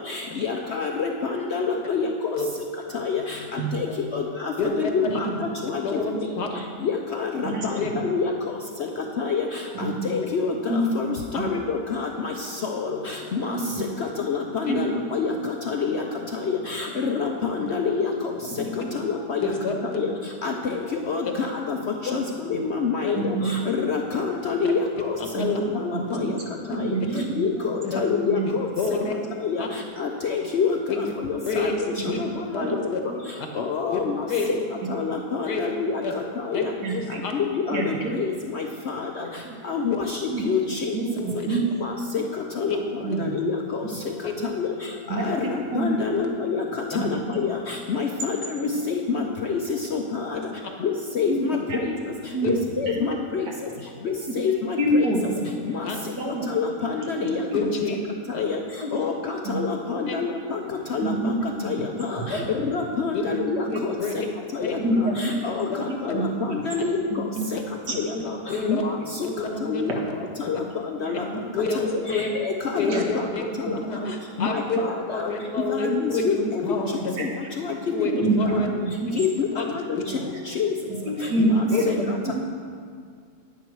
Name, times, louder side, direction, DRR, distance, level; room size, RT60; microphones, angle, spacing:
voice 1, 0.0-2.1 2.9-5.8 6.8-8.3 9.2-11.1 11.3-12.3 12.6-13.9 14.2-15.3 15.7-16.0 16.4-18.1 19.0-19.5 19.9-20.1 20.4-21.8 22.1-25.4 25.8-26.3 26.8-26.9 27.4-29.0 29.4-29.7 30.0-31.7 32.0-32.8 33.6-34.6 34.9-36.0 36.4-36.7 37.3-39.2 39.6-40.2 40.5-40.9 41.8-42.2 42.6-42.8 43.2-43.8 44.6-44.7 45.1-46.6 46.9-49.2 49.5-50.4 50.8-51.9 52.5-53.5 54.0-55.1 55.7-55.9 56.5-57.4 58.4-58.6 58.9-60.6 60.9-61.3 61.6-63.9 64.5-64.7 65.0-65.7 66.0-67.0 68.0-68.1 68.7-69.3 69.6-69.9 70.4-71.2 72.1-73.0 73.6-73.7 74.4-75.3 75.7-76.6 77.2-77.3 77.6-78.3 79.2-79.8 80.5-80.7 81.9-82.0 82.3-82.4, left 5 dB, 65° left, 2 dB, 0.7 m, -27 dB
voice 2, 5.8-6.5 7.8-7.9 14.6-14.8 18.7-18.8 19.4-20.1 21.2-21.3 22.0-22.1 23.0-23.1 25.2-25.6 26.1-26.2 27.8-28.0 28.8-29.1 29.6-29.7 30.9-31.0 31.4-32.2 32.5-33.0 33.4-33.5 33.9-34.0 34.3-34.6 35.4-35.6 36.0-36.1 36.5-36.6 36.9-37.3 41.2-41.5 42.7-42.8 44.2-44.3 46.1-46.3 52.4-52.5 55.8-56.0 57.5-58.0 58.3-58.5 60.1-60.2 62.3-62.4 63.1-63.4 63.7-64.1 64.6-64.7 68.1-68.2 68.5-68.8 69.2-69.8 71.1-71.3 71.5-72.3 72.8-73.4 73.8-74.8 75.1-77.2 77.9-78.7 79.6-79.7 81.4-81.5 81.7-81.9, left 4 dB, 80° left, 3 dB, 1.7 m, -28 dB
voice 3, 7.4-8.0 10.7-10.9 11.3-11.4 13.2-13.9 14.7-14.8 18.6-18.7 19.4-19.5 23.2-23.6 24.1-24.2 25.4-25.6 25.9-26.4 26.7-27.4 28.1-28.4 29.1-29.2 32.0-32.1 32.6-32.7 33.1-33.2 36.8-37.2 37.7-38.1 39.2-39.5 40.3-40.4 40.9-41.7 43.0-43.2 45.1-45.9 46.9-47.4 48.6-48.7 51.3-51.4 51.7-51.8 52.3-52.5 52.9-53.1 53.5-53.6 54.3-54.4 54.8-55.5 55.9-56.5 57.2-57.6 58.8-59.1 59.4-59.6 59.9-60.0 61.0-61.4 61.6-61.7 62.2-62.4 63.7-63.8 64.8-65.3 65.7-66.4 67.1-67.4 67.9-68.0 68.6-68.7 71.0-71.4 72.8-73.1 73.7-73.8 77.1-77.5 78.0-79.1 80.1-80.2 81.1-82.3, right 2 dB, 80° right, 0 dB, 2.1 m, -27 dB
9.9 x 9.6 x 4.7 m, 2.1 s
omnidirectional pair, 1.8 m